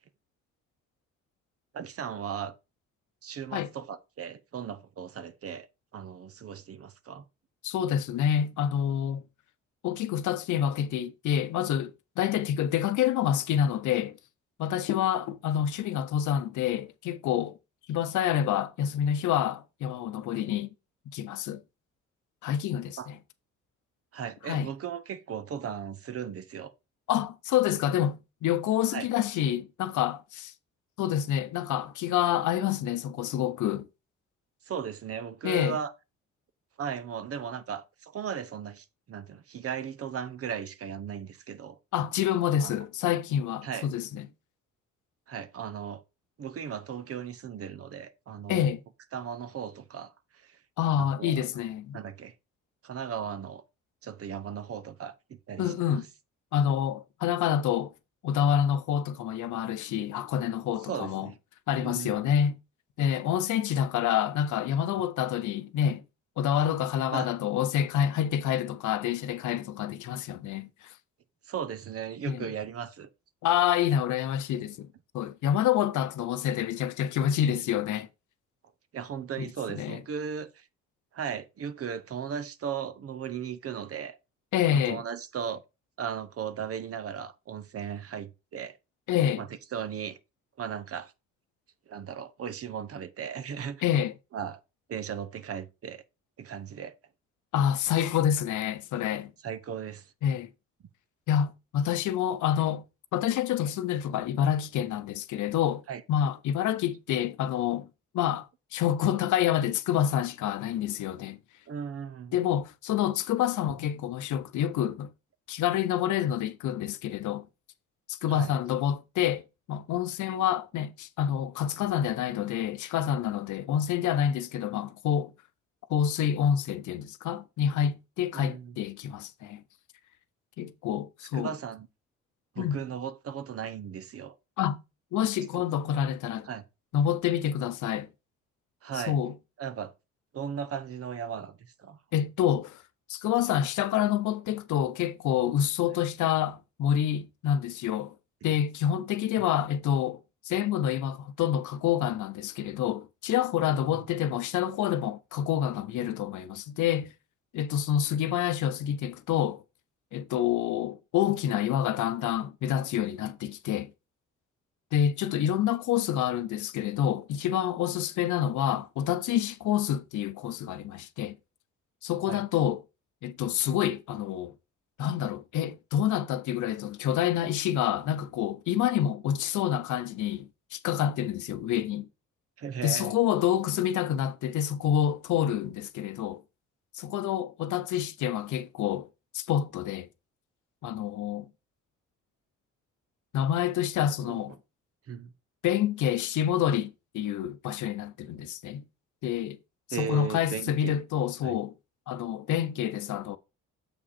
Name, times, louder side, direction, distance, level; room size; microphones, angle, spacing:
voice 1, 1.7-2.5 3.2-5.7 5.9-7.2 23.0-23.1 24.1-26.7 28.9-29.1 34.7-35.9 36.8-41.8 42.6-42.8 43.6-43.9 45.3-46.0 46.4-48.6 49.1-50.6 51.0-51.4 51.9-52.3 52.8-53.6 54.0-56.0 60.8-61.4 61.8-62.3 67.1-67.3 71.5-73.1 78.9-80.7 81.1-84.2 84.7-85.6 86.0-88.8 89.4-90.2 90.6-91.1 91.9-93.8 94.3-94.6 94.9-96.0 96.4-96.9 99.4-100.1 105.9-106.0 111.7-112.3 118.3-118.5 128.3-128.8 131.3-131.9 132.5-134.3 135.5-135.7 136.5-136.6 138.8-139.1 139.6-139.9 140.3-142.0 149.4-149.5 153.9-154.0 172.3-172.4 182.6-183.1 194.3-194.4 195.1-195.3 199.9-201.0 201.4-201.5, right 7 dB, 50° right, 0.9 m, -37 dB
voice 2, 7.6-9.2 9.8-14.2 14.6-17.6 17.9-20.7 21.1-21.6 22.4-23.2 24.4-24.7 27.1-30.5 31.0-33.9 35.4-35.8 41.9-44.3 48.5-48.8 50.8-52.0 55.6-56.1 56.5-57.9 58.2-61.3 61.7-62.6 63.0-66.0 66.4-70.9 72.3-72.5 73.4-78.1 79.4-80.0 84.5-85.0 89.1-89.4 93.8-94.1 97.5-99.3 100.2-100.5 101.3-102.8 103.1-105.8 106.1-107.9 108.1-108.5 108.7-111.4 112.3-115.1 115.5-117.5 118.1-125.3 125.9-129.6 130.6-131.5 132.6-132.8 134.6-134.8 135.1-136.5 136.9-138.1 139.1-139.3 142.1-142.8 143.1-148.1 148.4-150.2 150.4-157.1 157.5-159.6 160.1-163.9 164.9-171.4 172.0-172.8 173.2-174.5 175.0-182.1 182.8-186.4 186.9-189.1 189.3-190.1 190.8-191.5 193.3-194.6 195.6-198.8 199.2-199.6 200.0-201.7 202.1-203.4, left 10 dB, 75° left, 0.7 m, -28 dB
7.1 x 5.0 x 4.2 m
cardioid pair, 90°, 30 cm